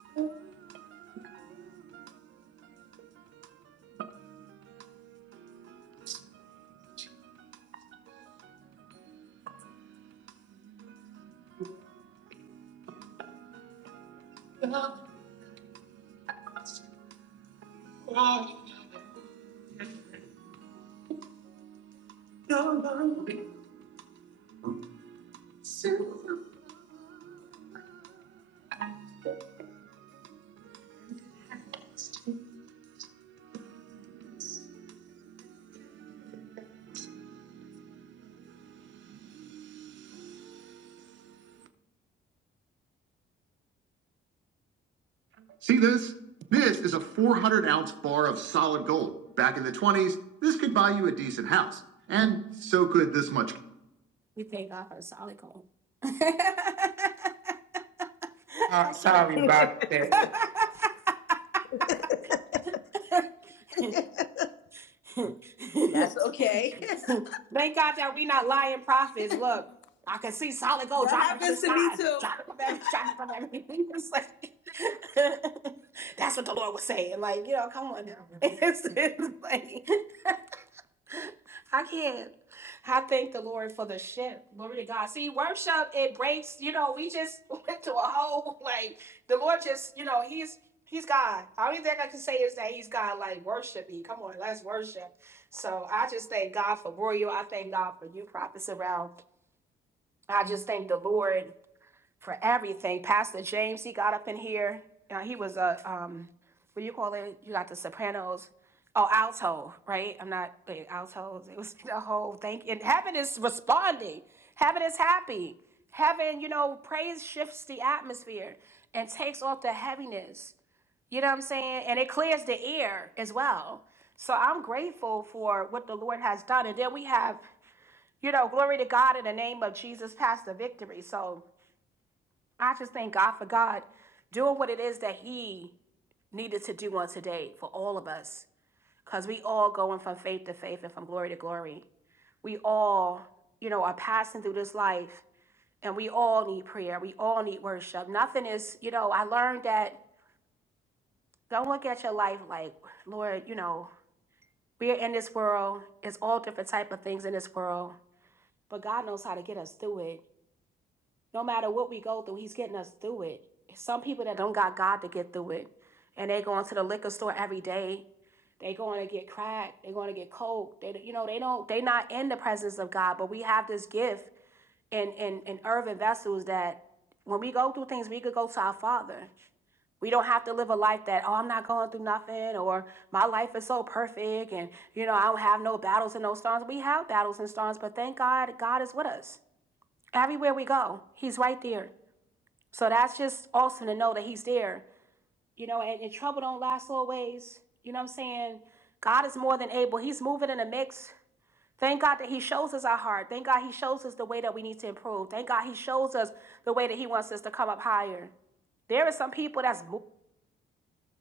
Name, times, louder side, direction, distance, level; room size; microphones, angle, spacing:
voice 1, 0.0-2.1 2.8-3.5 3.8-8.6 8.9-10.0 10.7-12.0 12.4-15.8 16.3-17.1 17.6-24.0 24.5-25.3 25.6-28.2 28.7-32.6 33.0-35.0 35.2-41.4 45.6-46.1 46.5-50.2 50.4-51.8 52.1-53.6 58.7-60.1, right 9 dB, 70° right, 0.8 m, -31 dB
voice 2, 54.4-55.6 56.0-59.2 60.1-61.9 63.1-63.3 63.8-63.9 65.1-66.1 67.1-67.2 67.5-69.6 70.1-73.0 73.3-73.8 74.1-74.2 74.7-78.1 78.4-80.6 81.1-90.6 90.9-99.1 100.3-101.5 102.2-104.8 105.1-106.3 106.8-108.5 108.9-115.5 115.9-120.5 121.1-123.8 124.2-127.4 128.2-131.4 132.6-133.8 134.3-135.7 136.3-138.4 139.1-141.8 142.4-143.3 143.6-145.2 145.8-150.0 151.5-153.9 154.8-158.0 158.7-160.2 161.3-163.4 163.7-165.7 166.2-168.0 168.6-174.2 174.9-176.8 177.3-179.3 180.0-189.4 190.1-191.9 192.7-194.8 195.6-197.6 197.8-198.6 199.0-201.2 201.8-208.3 208.9-210.0, right 4 dB, 15° right, 0.4 m, -30 dB
voice 3, 59.4-59.7 61.7-62.6 63.8-64.5 65.9-67.4 69.3-69.6 71.0-72.3, left 12 dB, 65° left, 0.4 m, -29 dB
16.5 x 6.9 x 2.6 m
cardioid pair, 90°, 20 cm